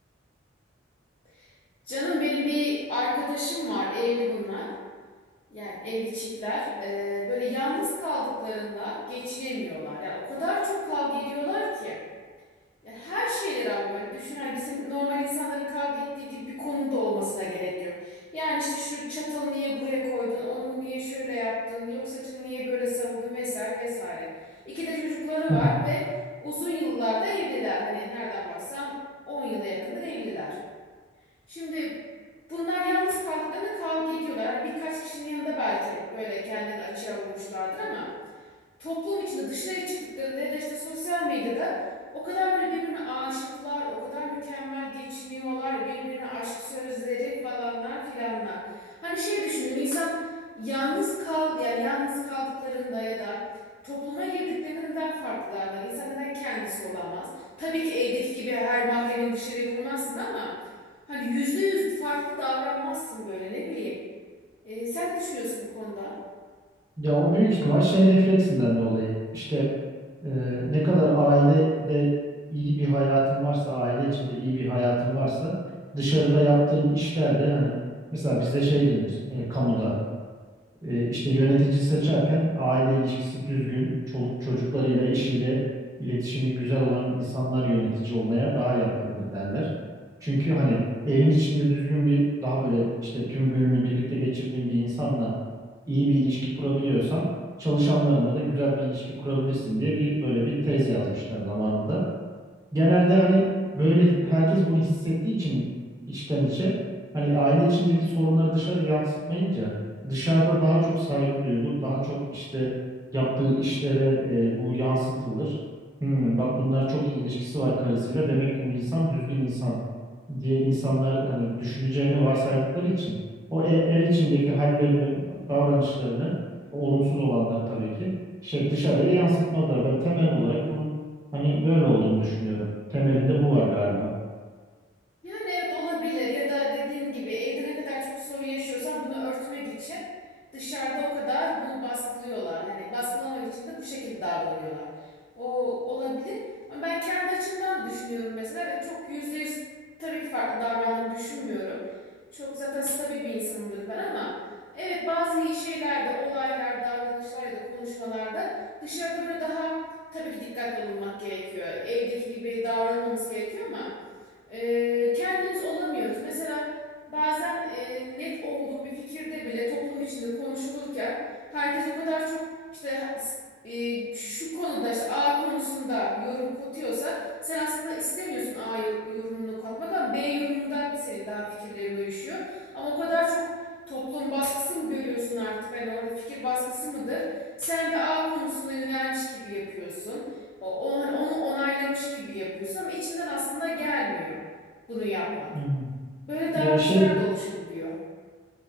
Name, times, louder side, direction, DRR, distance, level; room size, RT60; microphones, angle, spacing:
voice 1, 1.9-4.7 5.5-12.0 12.8-24.3 24.7-26.1 26.4-29.0 29.3-30.6 31.5-32.0 32.5-38.1 38.8-41.8 42.1-53.4 53.8-60.6 61.1-64.0 64.6-66.1 135.2-140.1 140.5-144.9 145.4-149.6 150.0-151.8 152.3-154.4 154.7-159.8 160.1-163.9 164.5-166.7 167.1-171.2 171.5-172.4 172.8-173.3 173.6-183.5 183.9-190.3 190.6-194.4 194.9-195.5 196.3-198.0, left 1 dB, 30° left, -10 dB, 0.5 m, -30 dB
voice 2, 25.5-25.8 67.0-69.7 70.2-72.1 72.5-75.6 75.9-77.7 78.1-79.9 80.8-85.6 86.0-89.7 90.2-95.3 95.9-97.3 97.6-102.1 102.7-105.7 106.1-106.8 107.1-109.7 110.0-112.7 113.1-115.5 116.0-119.8 120.3-123.2 123.5-126.3 126.7-128.1 128.4-130.9 131.3-134.1 195.5-195.9 196.6-197.1, right 1 dB, 20° right, -7 dB, 0.6 m, -24 dB
2.6 x 2.2 x 2.4 m, 1.5 s
head